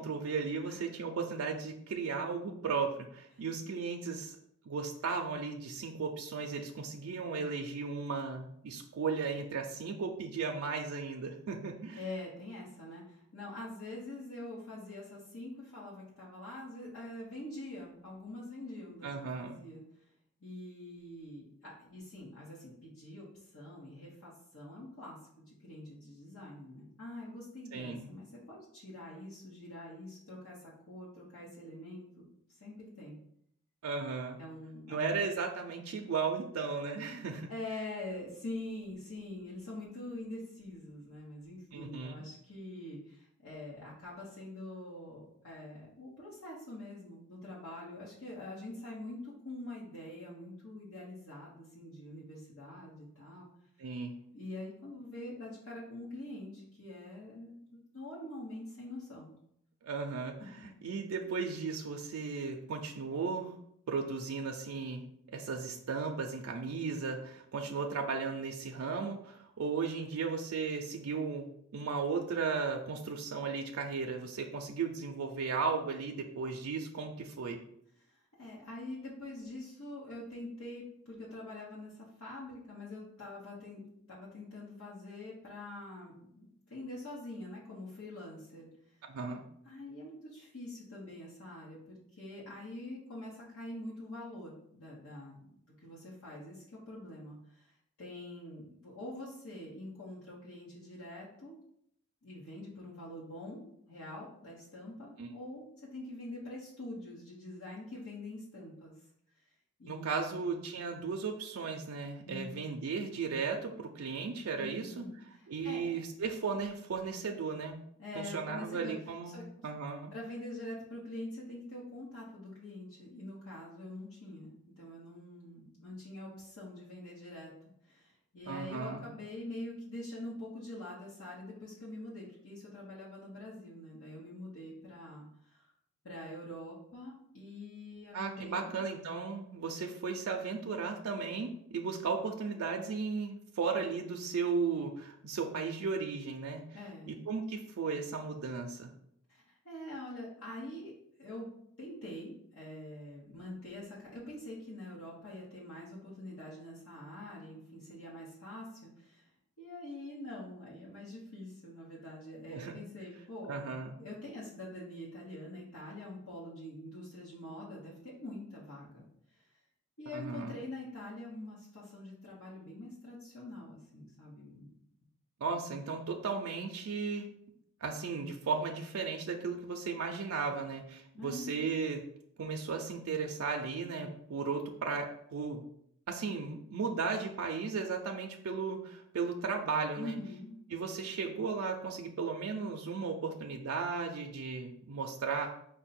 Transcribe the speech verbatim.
ctrl V ali, você tinha a oportunidade de criar algo próprio. E os clientes gostavam ali de cinco opções, eles conseguiam elegir uma escolha entre as cinco ou pedia mais ainda? É, tem essa, né. Não, às vezes eu fazia essas cinco e falava que estava lá, às ve eh, vendia, algumas vendiam das que eu Aham. fazia. E a e sim, mas assim, pedir opção e refação é um clássico de cliente de design, né. "Ah, eu gostei dessa, Sim. mas você pode tirar isso, girar isso, trocar essa cor, trocar esse elemento?" Sempre tem. É Aham. um é Não era um exatamente igual então, né? É, sim, sim, eles são muito indecisos, né, mas enfim, eu Uhum. acho que, eh, acaba sendo, eh, o processo mesmo do trabalho. Acho que a gente sai muito com uma ideia muito idealizada, assim, de universidade e tal, Sim. e aí quando vê, dá de cara com um cliente que é normalmente sem noção. Aham. E depois disso você continuou produzindo, assim, essas estampas em camisa, continuou trabalhando nesse ramo, ou hoje em dia você seguiu uma outra construção ali de carreira? Você conseguiu desenvolver algo ali depois disso, como que foi? É, aí depois disso eu tentei porque eu trabalhava nessa fábrica, mas eu estava ten estava tentando fazer para vender sozinha, né, como freelancer. Aham. Aí é muito difícil também essa área, porque aí começa a cair muito o valor da da do que você faz, esse que é o problema. Tem ou você encontra o cliente direto e vende por um valor bom, real, da estampa, Hum. ou você tem que vender para estúdios de design que vendem estampas. No E caso, tinha duas opções, né, eh, uhum, vender direto para o cliente, era isso? uhum. É, E ser forne fornecedor, né, é, funcionava fornecedor. ali Só como que aham. para vender direto para o cliente, você tem que ter o contato do cliente, e no caso eu não tinha, então eu não não tinha a opção de vender direto. E aí eu Aham. acabei meio que deixando um pouco de lado essa área depois que eu me mudei, porque isso eu trabalhava no Brasil, né, daí eu me mudei para para a Europa e Ah, que acabei bacana, então você foi se aventurar também e buscar oportunidades em fora ali do seu do seu país de origem, né. E é. como que foi essa mudança? É, olha, aí eu tentei, eh, manter essa ca eu pensei que na Europa ia ter mais oportunidade nessa área, enfim, seria mais fácil, e aí não, aí é mais difícil, na verdade. Eh, eu pensei: "Pô, Aham. eu tenho a cidadania italiana, a Itália é um polo de indústria de moda, deve ter muita vaga". E eu Aham. encontrei na Itália uma situação de trabalho bem mais tradicional, assim, sabe. Nossa, então totalmente, assim, de forma diferente daquilo que você imaginava, né. É. Você começou a se interessar ali, né, por outro pra por assim, mudar de país exatamente pelo pelo trabalho, né. Uhum. E você chegou lá a conseguir pelo menos uma oportunidade de mostrar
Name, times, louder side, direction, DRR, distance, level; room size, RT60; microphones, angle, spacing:
voice 1, 0.0-4.4 4.7-12.0 19.0-19.6 27.7-28.1 33.8-34.4 34.9-37.5 41.7-42.3 53.8-54.2 59.8-60.4 60.8-63.5 63.9-65.0 65.3-77.6 89.1-89.4 105.2-105.3 109.9-115.1 115.5-117.8 118.1-119.4 119.6-120.1 128.5-129.1 138.1-146.6 147.1-148.9 162.5-162.7 163.5-164.0 170.1-170.6 175.4-177.3 177.8-182.0 182.4-185.6 186.1-190.2 190.7-195.6, right 5 dB, 85° right, 2 dB, 0.4 m, -35 dB
voice 2, 3.3-3.7 11.9-19.1 19.3-19.8 20.4-32.3 32.6-33.2 34.4-35.3 37.5-53.5 54.3-59.3 60.6-60.7 78.0-83.8 84.1-88.7 89.6-95.4 95.8-101.6 102.2-108.9 109.8-110.5 112.2-112.6 114.6-116.0 118.0-118.9 119.3-119.4 120.1-127.5 127.8-135.7 136.0-138.8 146.7-147.1 149.3-150.9 151.2-151.5 151.8-159.3 159.6-163.7 164.0-169.1 169.3-169.5 170.0-174.7 181.1-181.6 190.0-190.6, left 1 dB, 80° left, -6 dB, 1.1 m, -45 dB
5.2 x 2.2 x 4.2 m, 0.70 s
head